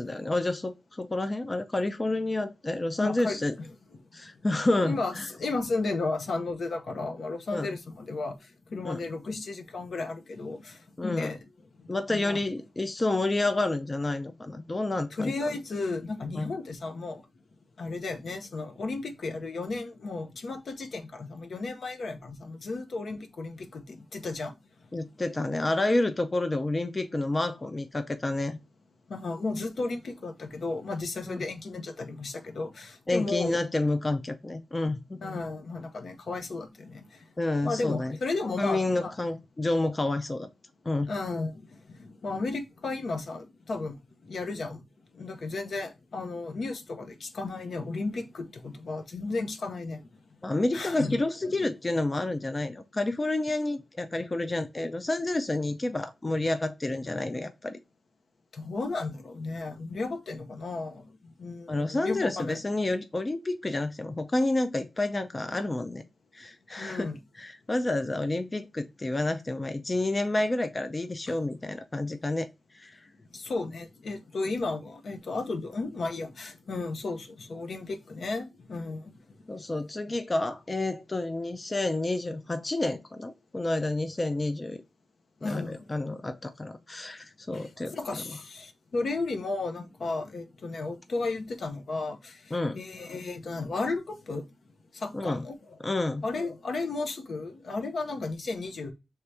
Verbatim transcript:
だよね。あ、じゃあそ、そこら辺あれカリフォルニアって、ロサンゼルスって。今、今住んでるのはサンノゼだから、まあ、ロサンゼルスまでは車でろく、ななじかんぐらいあるけど、うんね、またより一層盛り上がるんじゃないのかな。どうなんとりあえず、なんか日本ってさ、うん、もう、あれだよね、そのオリンピックやるよねん、もう決まった時点からさ、もうよねんまえぐらいからさ、もうずっとオリンピック、オリンピックって言ってたじゃん。言ってたね。あらゆるところでオリンピックのマークを見かけたね。ああ、もうずっとオリンピックだったけど、まあ実際それで延期になっちゃったりもしたけど。延期になって無観客ね。うん。うん。まあなんかね、かわいそうだったよね。うん。まあでも、そ, ね、それでもまあ。国民の感情もかわいそうだった。うん。うん。まあアメリカ今さ、多分やるじゃん。だけど全然、あの、ニュースとかで聞かないね。オリンピックって言葉全然聞かないね。アメリカが広すぎるっていうのもあるんじゃないの？カリフォルニアに、いやカリフォルニア、え、ロサンゼルスに行けば盛り上がってるんじゃないの、やっぱり。どうなんだろうね。盛り上がってんのかな、うん、ロサンゼルス別にオリンピックじゃなくても他になんかいっぱいなんかあるもんね。うん、わざわざオリンピックって言わなくても、まあいち、にねんまえぐらいからでいいでしょうみたいな感じかね。そうね。えっと、今は、えっと、あと、んまあいいや。うん、そうそうそう、オリンピックね。うん。そうそう、次が、えっと、にせんにじゅうはちねんかな？この間にせんにじゅう、うん、あれ、あの、あったから。そう、ていうか。それよりも、なんか、えっとね、夫が言ってたのが、うん、えっと、ワールドカップサッカーの、うんうん、あれ、あれもうすぐ、あれがなんかにせんにじゅう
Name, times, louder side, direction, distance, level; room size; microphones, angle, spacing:
voice 1, 0.0-3.5 4.1-5.3 7.5-7.7 8.8-9.0 11.0-11.3 11.9-15.3 16.3-16.5 24.9-28.6 31.3-31.5 33.1-35.2 37.4-38.2 38.6-40.5 40.9-41.1 50.4-57.8 61.7-66.0 66.3-73.1 79.5-84.8 85.4-88.4 92.5-92.8 95.1-95.4 95.8-96.2, left 2 dB, 25° left, 0.4 m, -29 dB
voice 2, 3.0-3.7 4.8-8.4 8.7-11.5 12.1-12.4 15.1-17.2 17.8-24.5 29.1-33.6 35.2-37.0 37.6-39.1 41.1-41.7 42.0-44.0 44.3-44.8 45.1-50.0 50.7-51.2 58.5-61.0 61.4-62.6 66.8-67.2 73.3-79.1 85.4-85.8 87.5-94.4 94.9-95.5 96.2-98.9, left 3 dB, 65° left, 0.7 m, -34 dB
3.3 x 2.8 x 4.6 m
wide cardioid pair, 125°, 0 cm